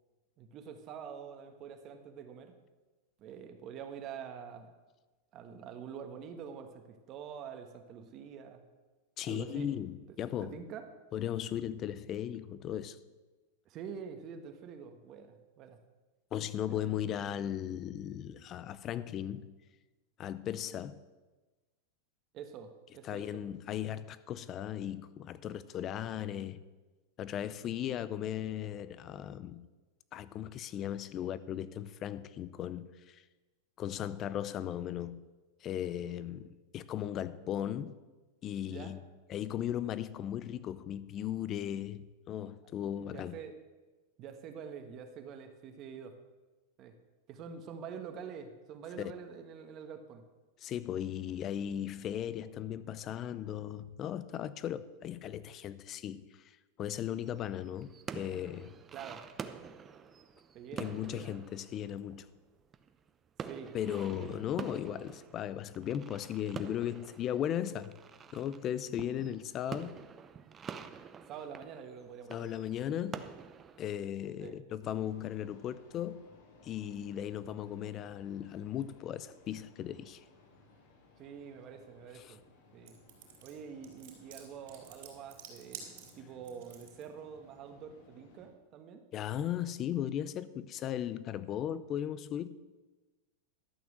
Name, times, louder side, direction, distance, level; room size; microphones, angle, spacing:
voice 1, 0.4-2.6 3.2-4.7 5.3-8.6 9.2-9.7 10.4-10.9 13.6-15.8 16.7-16.8 22.3-23.4 38.7-38.9 43.0-43.6 44.2-46.2 46.8-47.0 47.3-50.2 58.9-59.3 60.5-61.3 63.5-63.7 64.1-64.5 71.3-72.6 74.4-74.5 81.2-82.4 82.7-83.0 83.4-89.1, right 7 dB, 40° right, 1.5 m, -46 dB
voice 2, 9.2-10.5 11.1-13.0 16.3-19.5 20.2-21.0 23.0-26.6 27.2-29.7 30.1-33.2 33.8-35.3 35.6-38.0 38.4-39.0 39.3-43.4 49.0-49.1 50.6-56.3 56.8-58.7 60.7-62.3 63.7-68.0 68.3-70.0 72.3-73.2 73.8-76.2 76.6-80.2 82.1-82.4 89.1-92.6, left 10 dB, 35° left, 0.6 m, -37 dB
sound 1, 56.9-63.1 63.4-74.0, right 6 dB, 25° right, 0.7 m, -47 dB
sound 2, 74.8-88.5, left 3 dB, 60° left, 3.6 m, -61 dB
sound 3, 82.9-87.0, right 9 dB, 65° right, 4.1 m, -50 dB
13.0 x 6.0 x 7.7 m
hypercardioid pair, 125°, 0 cm